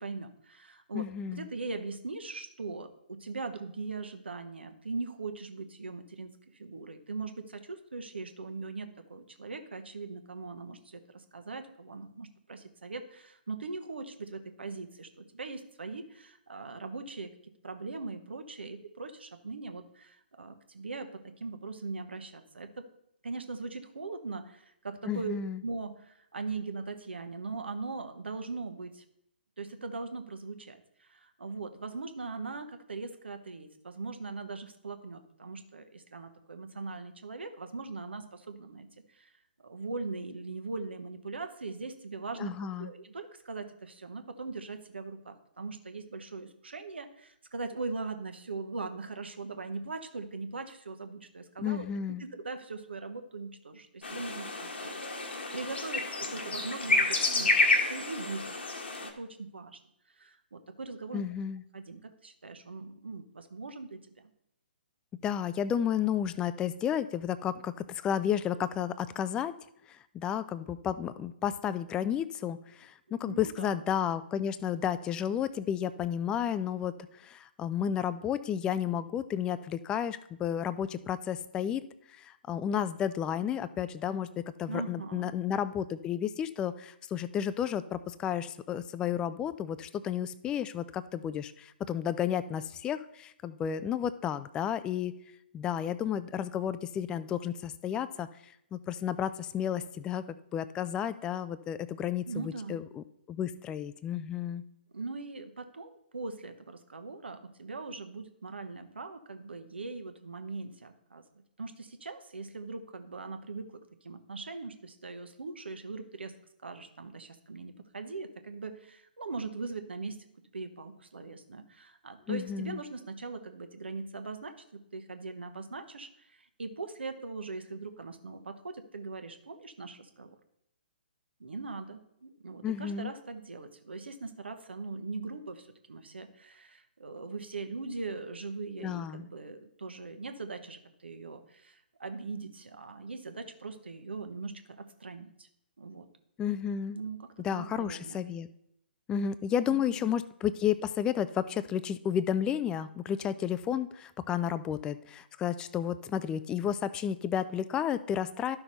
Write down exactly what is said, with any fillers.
поймет. Вот. Где ты Мгм. ей объяснишь, что у тебя другие ожидания, ты не хочешь быть ее материнской фигурой. Ты, может быть, сочувствуешь ей, что у нее нет такого человека, очевидно, кому она может все это рассказать, у кого она может попросить совет, но ты не хочешь быть в этой позиции, что у тебя есть свои а, рабочие какие-то проблемы и прочее, и ты просишь отныне вот а, к тебе по таким вопросам не обращаться. Это, конечно, звучит холодно, как такое Мгм. письмо Онегина Татьяне, но оно должно быть, то есть это должно прозвучать. Вот. Возможно, она как-то резко ответит, возможно, она даже всплакнет, потому что если она такой эмоциональный человек, возможно, она способна на эти э, вольные или невольные манипуляции. Здесь тебе важно как Ага. бы не только сказать это все, но и потом держать себя в руках, потому что есть большое искушение сказать, ой, ладно, все, ладно, хорошо, давай, не плачь, только не плачь, все, забудь, что я сказала, и ты Мгм. тогда всю свою работу уничтожишь. То есть тебе нужно приготовить какую-то возможную негативную реакцию, уйди. Это очень важно. Вот такой разговор Мгм. необходим. Как ты считаешь, он м, возможен для тебя? Да, я думаю, нужно это сделать, вот так как, как ты сказала, вежливо как-то отказать, да, как бы по- м, поставить границу, ну, как бы Ну да. сказать, да, конечно, да, тяжело тебе, я понимаю, но вот а, мы на работе, я не могу, ты меня отвлекаешь, как бы рабочий процесс стоит, а, у нас дедлайны, опять же, да, может быть, как-то в на, на- Мгм. на работу перевести, что, слушай, ты же тоже вот пропускаешь св- э, свою работу, вот что-то не успеешь, вот как ты будешь потом догонять нас всех, как бы, ну, вот так, да. И да, я думаю, разговор действительно должен состояться. Ну, вот просто набраться смелости, да, как бы отказать, да, вот э- эту границу Ну да. выч- э, у- выстроить. Мгм. Ну и потом, после этого разговора, у тебя уже будет моральное право как бы ей вот в моменте отказывать. Потому что сейчас, если вдруг как бы она привыкла к таким отношениям, что всегда ее слушаешь, и вдруг ты резко скажешь, там, да сейчас ко мне не подходи, это как бы, ну, может вызвать на месте какую-то перепалку словесную. А, то есть тебе Мгм. нужно сначала как бы эти границы обозначить, вот ты их отдельно обозначишь, и после этого уже, если вдруг она снова подходит, ты говоришь, помнишь наш разговор? Не надо. Вот. И каждый Мгм. раз так делать. Э, Естественно, стараться, ну, не грубо, все-таки мы все, э, вы все люди живые, и Да. как бы тоже нет задачи же как-то ее обидеть, а есть задача просто ее немножечко отстранить. Вот. Мгм. Ну, как-то Да, так, хороший наверное. совет. Мгм. Я думаю, еще, может быть, ей посоветовать вообще отключить уведомления, выключать телефон, пока она работает. Сказать, что вот смотри, его сообщения тебя отвлекают, ты расстраиваешься,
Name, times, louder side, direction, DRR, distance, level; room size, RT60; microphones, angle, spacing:
voice 1, 0.0-17.3 17.6-22.9 23.2-25.3 25.6-29.0 29.6-39.3 39.6-51.9 52.3-59.8 60.2-61.2 61.7-64.1 73.2-73.8 84.7-85.3 102.3-102.8 104.9-111.2 111.6-116.3 116.6-120.3 120.5-130.3 131.4-145.5 145.8-146.1 146.9-148.2 149.7-150.1, right 3 dB, 80° right, 9 dB, 1.1 m, -40 dB
voice 2, 0.9-1.5 25.0-25.6 42.4-42.9 51.6-52.3 61.1-61.6 65.2-69.5 69.9-95.1 95.5-100.2 100.5-104.6 122.3-122.8 132.6-133.1 138.8-139.3 146.4-147.0 147.4-148.5 149.1-158.6, left 9 dB, 15° left, 14 dB, 0.3 m, -32 dB
sound 1, 54.0-59.1, left 2 dB, 80° left, 1.6 m, -29 dB
12.0 x 5.9 x 4.0 m, 0.78 s
figure-of-eight pair, 135°, 6 cm